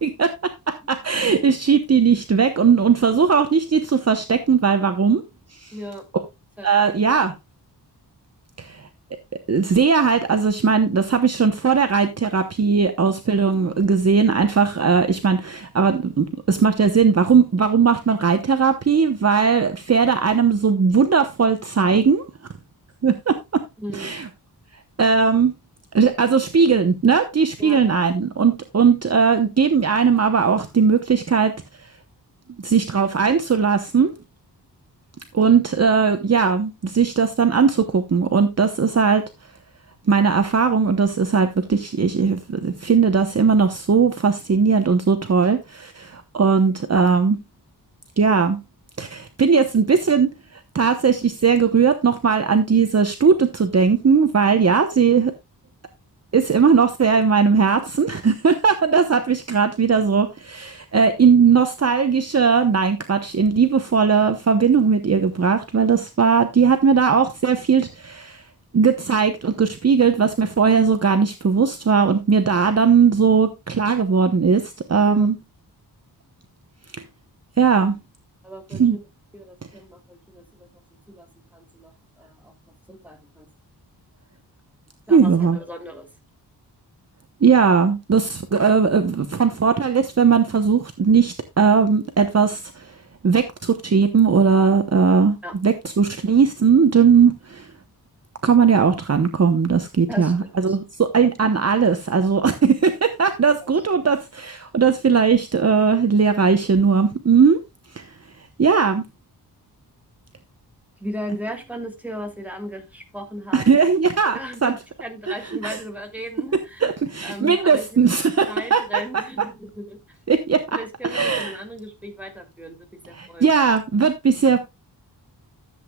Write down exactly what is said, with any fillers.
Ich schieb die nicht weg und, und versuche auch nicht, die zu verstecken, weil warum? Ja. Äh, ja. Sehe halt, also ich meine, das habe ich schon vor der Reittherapie-Ausbildung gesehen, einfach, äh, ich meine, aber es macht ja Sinn, warum, warum macht man Reittherapie? Weil Pferde einem so wundervoll zeigen, mhm. ähm, also spiegeln, ne? Die spiegeln ja. einen und, und äh, geben einem aber auch die Möglichkeit, sich drauf einzulassen. Und äh, ja, sich das dann anzugucken. Und das ist halt meine Erfahrung und das ist halt wirklich, ich, ich finde das immer noch so faszinierend und so toll. Und ähm, ja, bin jetzt ein bisschen tatsächlich sehr gerührt, nochmal an diese Stute zu denken, weil ja, sie ist immer noch sehr in meinem Herzen. Das hat mich gerade wieder so in nostalgische, nein Quatsch, in liebevolle Verbindung mit ihr gebracht, weil das war, die hat mir da auch sehr viel gezeigt und gespiegelt, was mir vorher so gar nicht bewusst war und mir da dann so klar geworden ist. Ähm, ja. Aber für hm. das Kind auch voll schön, dass du das noch so zulassen kannst und noch äh, auch was zurückgreifen kannst. Das ist ja was Besonderes. Ja, das äh, von Vorteil ist, wenn man versucht, nicht ähm, etwas wegzuschieben oder äh, ja. wegzuschließen, dann kann man ja auch drankommen. Das geht das ja. Stimmt. Also so ein, an alles. Also das Gute und das, und das vielleicht äh, Lehrreiche nur. Mhm. Ja. Wieder ein sehr spannendes Thema, was wir da angesprochen haben. Ja, das hat... Ich kann drei Stunden weiter darüber reden. Ähm, Mindestens. Ja. Vielleicht können wir in einem anderen Gespräch weiterführen. Würde mich sehr freuen. Ja, wird mich sehr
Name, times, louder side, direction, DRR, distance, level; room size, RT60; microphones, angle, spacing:
voice 1, 0.0-0.5 0.9-5.2 5.5-5.7 6.6-7.3 8.6-8.9 9.5-22.2 23.0-23.6 23.9-24.2 25.0-25.5 25.9-31.5 32.6-34.1 35.3-39.2 40.1-47.4 48.2-48.6 49.0-55.3 56.3-68.4 68.7-75.4 77.6-78.0 78.7-79.0 85.1-85.6 87.4-92.9 93.2-95.4 95.6-97.7 98.4-107.6 107.9-108.0 108.6-109.0 113.5-114.7 115.3-115.4 115.6-115.8 116.8-119.0 120.3-120.8 121.1-121.6 123.2-124.6, right 6 dB, 40° right, 8 dB, 0.9 m, -18 dB
voice 2, 5.7-6.1 6.6-6.9 23.8-24.1 27.6-27.8 75.0-75.3 78.4-79.0 79.3-83.5 85.1-86.1 95.4-95.5 100.1-100.8 103.6-104.1 111.0-113.8 114.3-116.9 117.2-118.1 118.5-120.2 120.7-123.5, equal, 5° right, 3 dB, 2.7 m, -36 dB
13.5 x 8.1 x 2.3 m, 0.22 s
wide cardioid pair, 135°, 41 cm